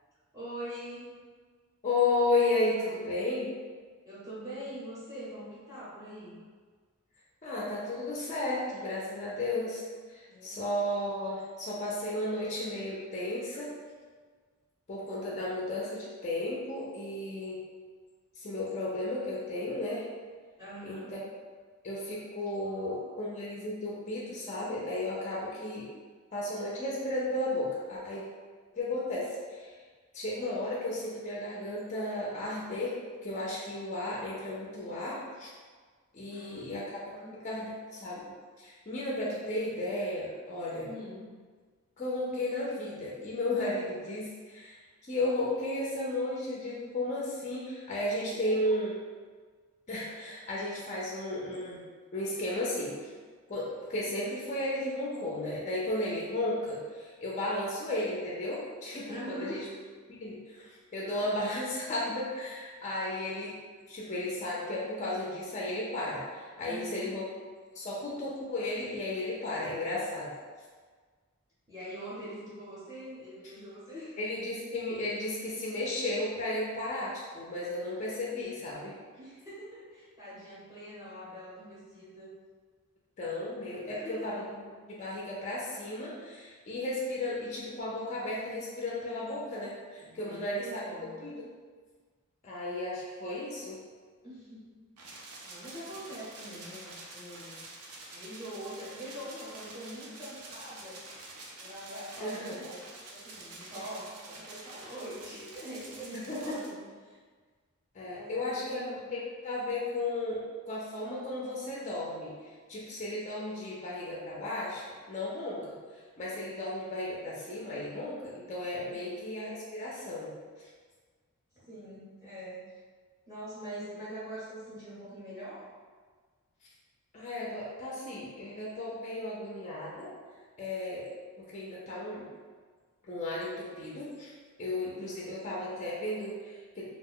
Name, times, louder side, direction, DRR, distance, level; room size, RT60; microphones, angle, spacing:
voice 1, 0.3-1.2 2.9-3.0 4.0-6.4 10.3-10.7 20.6-21.2 22.6-23.3 36.3-36.8 37.1-37.4 40.8-41.4 59.1-59.8 66.6-67.2 71.7-74.2 79.2-82.3 83.8-84.3 90.0-91.3 94.2-94.7 95.1-97.6 98.1-101.0 101.6-102.8 103.1-107.2 108.1-109.0 118.9-119.2 121.5-122.7 123.3-125.7, equal, 15° right, -10 dB, 0.7 m, -44 dB
voice 2, 1.8-3.5 7.4-13.7 14.9-17.6 18.4-20.1 20.8-21.2 21.8-25.9 26.3-28.2 28.7-29.7 30.1-33.0 33.2-35.5 36.1-37.0 37.4-38.2 38.6-40.9 42.0-44.8 45.1-48.9 49.9-51.8 52.1-52.9 53.5-59.7 60.2-63.5 63.9-67.2 67.7-70.3 74.2-78.9 83.2-91.3 92.4-93.8 102.2-102.6 106.1-106.6 107.9-112.3 112.7-115.7 116.2-120.3 127.1-130.1 130.6-131.0 131.5-132.3 133.1-134.3 134.6-136.8, left 2 dB, 30° left, -5 dB, 0.4 m, -34 dB
sound 1, 95.0-106.7, right 2 dB, 85° right, 0.6 m, -48 dB
2.4 x 2.1 x 3.6 m, 1.5 s
head